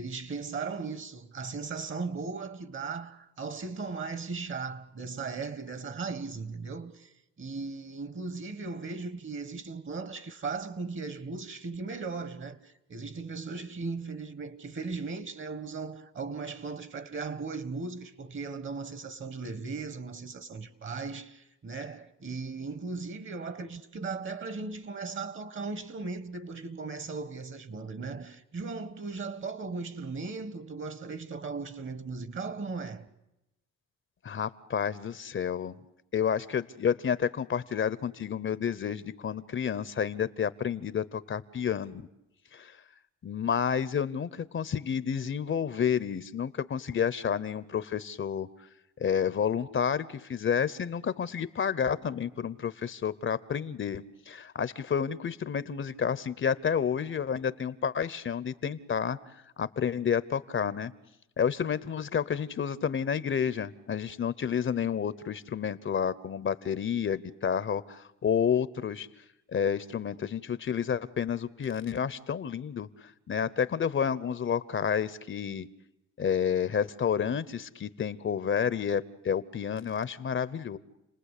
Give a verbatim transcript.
Eles pensaram nisso, a sensação boa que dá ao se tomar esse chá dessa erva e dessa raiz, entendeu? E, inclusive, eu vejo que existem plantas que fazem com que as músicas fiquem melhores, né? Existem pessoas que, infelizmente, que felizmente, né, usam algumas plantas para criar boas músicas, porque ela dá uma sensação de leveza, uma sensação de paz, né? E, inclusive, eu acredito que dá até para a gente começar a tocar um instrumento depois que começa a ouvir essas bandas, né? João, tu já toca algum instrumento? Tu gostaria de tocar algum instrumento musical? Como é? Rapaz do céu. Eu acho que eu, eu tinha até compartilhado contigo o meu desejo de quando criança ainda ter aprendido a tocar piano. Mas eu nunca consegui desenvolver isso, nunca consegui achar nenhum professor é, voluntário que fizesse, e nunca consegui pagar também por um professor para aprender. Acho que foi o único instrumento musical assim, que até hoje eu ainda tenho paixão de tentar aprender a tocar, né? É o instrumento musical que a gente usa também na igreja. A gente não utiliza nenhum outro instrumento lá, como bateria, guitarra ou outros é, instrumentos. A gente utiliza apenas o piano e eu acho tão lindo, né? Até quando eu vou em alguns locais, que é, restaurantes que tem cover e é, é o piano, eu acho maravilhoso.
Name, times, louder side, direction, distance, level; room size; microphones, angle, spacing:
voice 1, 0.0-7.1 7.4-33.1, right 4 dB, 40° right, 1.6 m, -37 dB
voice 2, 34.2-35.8 36.1-42.0 42.5-42.8 43.2-48.5 49.0-59.2 59.6-60.9 61.4-69.1 69.5-75.7 76.2-80.8, left 7 dB, 40° left, 0.8 m, -30 dB
29.5 x 19.5 x 8.4 m
cardioid pair, 90°, 30 cm